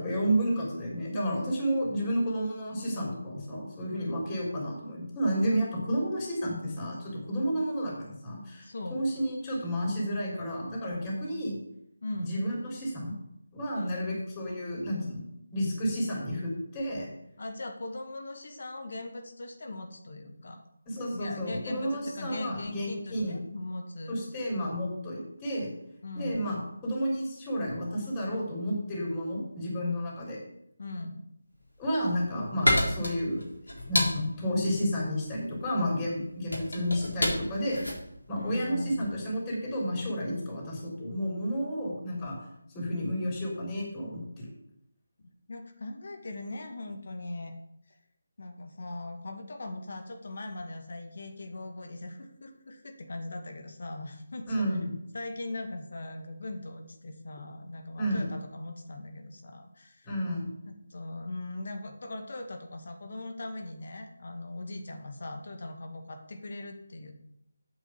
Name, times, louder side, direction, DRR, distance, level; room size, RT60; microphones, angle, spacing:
voice 1, 0.0-11.6 12.2-13.1 13.5-17.1 20.9-23.4 24.1-25.7 26.2-30.4 31.8-37.8 38.3-42.4 42.7-44.5 54.5-54.8 58.0-58.3 60.1-60.5, equal, 20° left, -4 dB, 3.8 m, -31 dB
voice 2, 8.6-9.0 12.0-12.3 13.7-14.0 17.4-20.6 21.1-24.2 26.0-26.5 30.8-31.3 38.4-39.2 42.6-42.7 45.5-47.5 47.9-48.0 48.4-54.7 55.1-60.1 60.6-67.2, left 2 dB, 55° left, 5 dB, 1.8 m, -40 dB
Opening & closing cookie jar (metal), 31.8-39.2, left 1 dB, 90° left, 3.8 m, -31 dB
8.6 x 6.1 x 7.4 m, 0.78 s
figure-of-eight pair, 160°, 0 cm